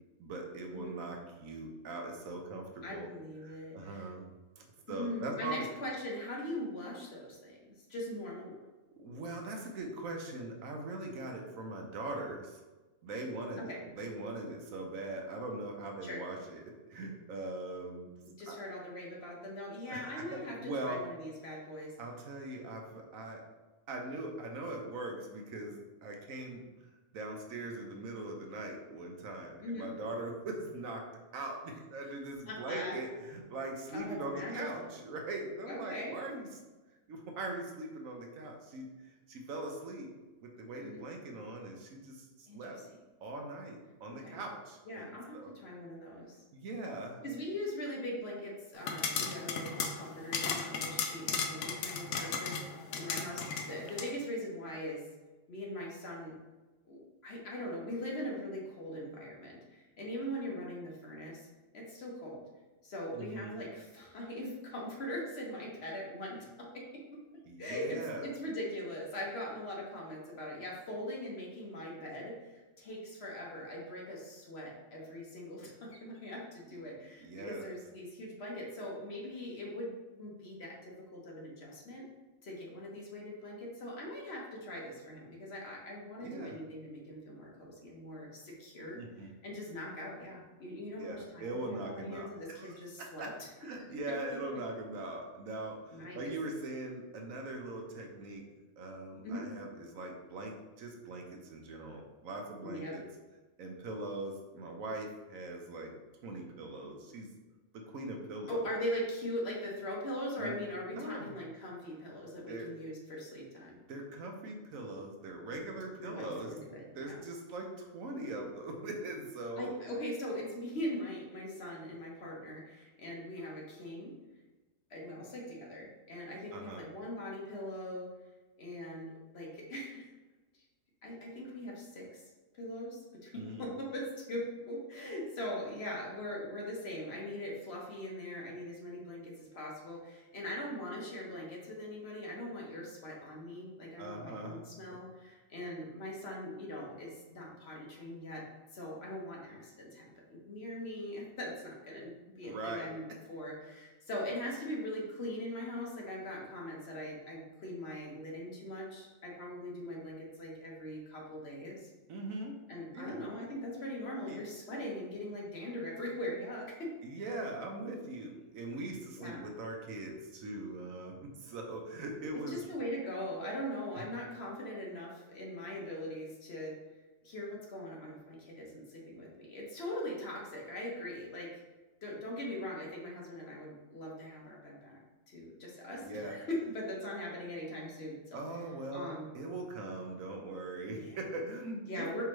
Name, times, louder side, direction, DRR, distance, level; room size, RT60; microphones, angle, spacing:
voice 1, 0.2-3.1 3.4-4.3 4.9-5.6 9.0-12.6 13.0-16.6 16.9-18.1 18.5-18.6 19.9-20.0 20.3-21.0 22.0-23.4 23.9-26.6 27.1-31.0 31.3-36.5 37.1-40.1 40.4-42.8 43.2-45.5 46.5-47.2 63.1-63.5 67.5-68.2 76.7-76.8 77.2-77.6 86.2-86.6 88.9-89.3 91.0-92.7 93.2-93.3 93.6-98.4 98.8-103.0 103.6-105.9 106.2-107.3 107.7-108.7 110.4-110.6 110.9-111.3 112.5-112.7 113.9-116.5 116.9-119.8 126.5-126.8 133.3-133.6 144.0-144.6 152.4-152.9 162.1-162.5 162.9-163.2 164.3-164.4 167.0-172.7 173.9-174.0 186.0-186.3 188.3-192.1, right 2 dB, 90° right, 2 dB, 1.2 m, -41 dB
voice 2, 2.8-4.1 4.9-8.6 13.6-13.8 16.0-16.2 18.2-21.9 29.6-29.9 32.5-32.9 33.9-34.9 35.7-36.2 40.8-41.0 42.5-42.8 44.1-44.4 44.8-46.4 47.2-55.0 55.5-56.3 56.8-61.4 61.7-62.4 62.8-66.8 67.6-82.0 82.4-89.0 89.4-93.5 95.9-96.3 99.2-99.4 102.6-103.0 108.5-113.8 116.0-117.2 119.6-124.1 124.9-128.1 128.6-130.1 131.0-132.2 132.5-133.3 133.6-148.4 148.7-153.0 153.3-161.9 162.7-166.9 169.2-169.4 172.3-176.7 177.2-181.5 182.0-185.0 185.3-188.4 188.9-189.3 190.9-191.2 191.9-192.2, left 1 dB, 55° left, -2 dB, 1.2 m, -41 dB
sound 1, 48.8-54.1, left 5 dB, 70° left, 0.9 m, -36 dB
4.9 x 3.5 x 3.1 m, 1.2 s
omnidirectional pair, 1.4 m